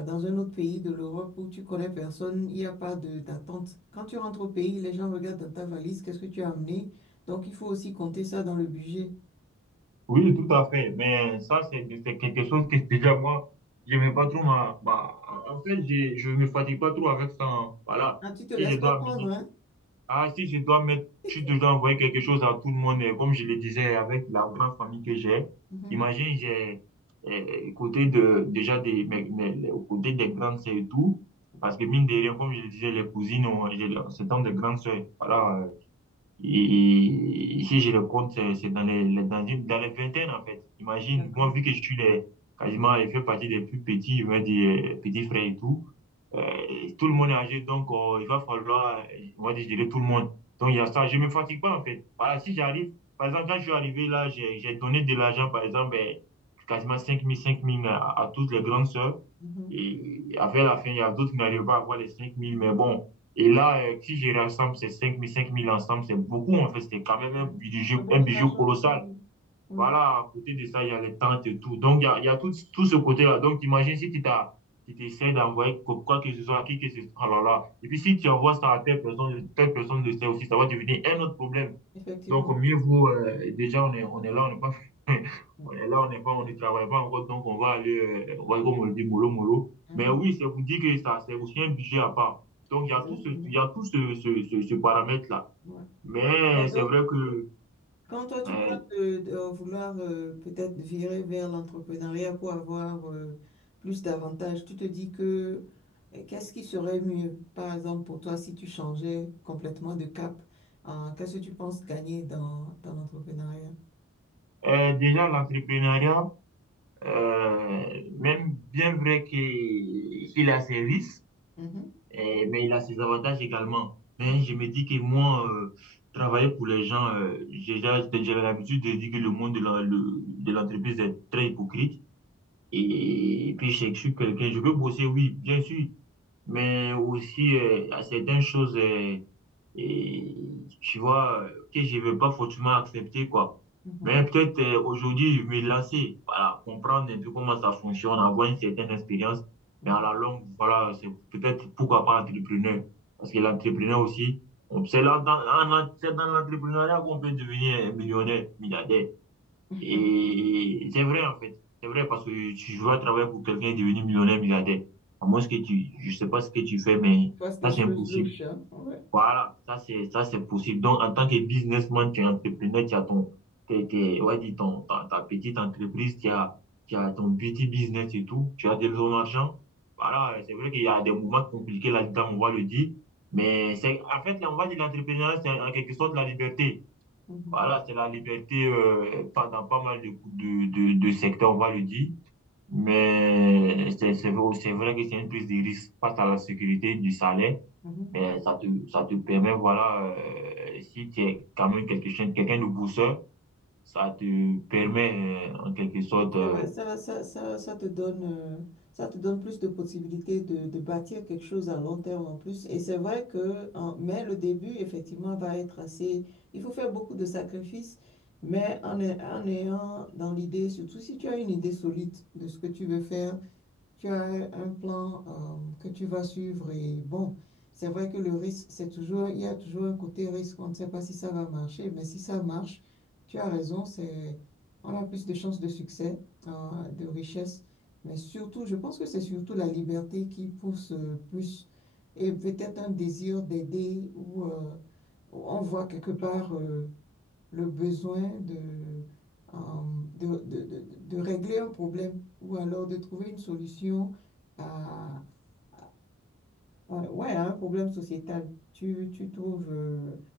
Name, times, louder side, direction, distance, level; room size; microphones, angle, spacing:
voice 1, 0.0-6.9 7.3-9.1 18.2-19.5 21.2-21.5 25.7-25.9 41.1-41.5 59.4-59.7 67.4-67.6 68.0-69.2 69.7-69.9 82.1-82.6 85.6-85.7 89.9-90.2 92.9-93.5 95.6-95.8 96.5-96.9 98.1-103.4 103.8-105.6 106.1-110.3 110.8-113.7 121.6-121.9 143.8-144.2 149.8-150.1 159.7-160.0 167.4-169.0 187.3-187.7 197.8-198.1 206.1-208.7 209.0-218.1 218.4-223.4 224.0-227.3 227.8-232.8 233.3-234.4 234.8-237.6 238.0-241.6 242.2-244.8 245.3-246.9 247.5-249.1 249.5-254.1 254.6-255.2 256.9-260.2, left 2 dB, 30° left, 0.6 m, -33 dB
voice 2, 10.1-13.4 13.9-18.2 18.6-19.2 20.1-25.4 25.9-26.8 27.2-31.1 31.6-35.7 36.4-42.2 42.6-45.8 46.3-50.3 50.6-52.9 53.2-56.1 56.7-59.1 59.7-63.0 63.4-69.0 69.8-74.5 75.0-81.7 82.3-84.8 85.1-89.6 89.9-92.3 92.7-95.4 96.1-97.4 98.5-98.8 114.6-116.3 117.0-121.1 122.1-123.9 124.2-131.9 132.7-135.9 136.5-139.2 139.7-143.5 144.0-149.4 149.9-152.8 153.2-154.4 154.7-159.1 159.8-161.5 161.8-164.8 165.2-167.3 167.6-168.3 169.1-173.2 173.7-176.5 176.9-179.5 180.0-182.9 183.3-186.8 187.5-192.1 192.7-197.5 198.1-203.2 203.9-206.7, right 3 dB, 90° right, 0.6 m, -25 dB
2.5 x 2.0 x 3.8 m
head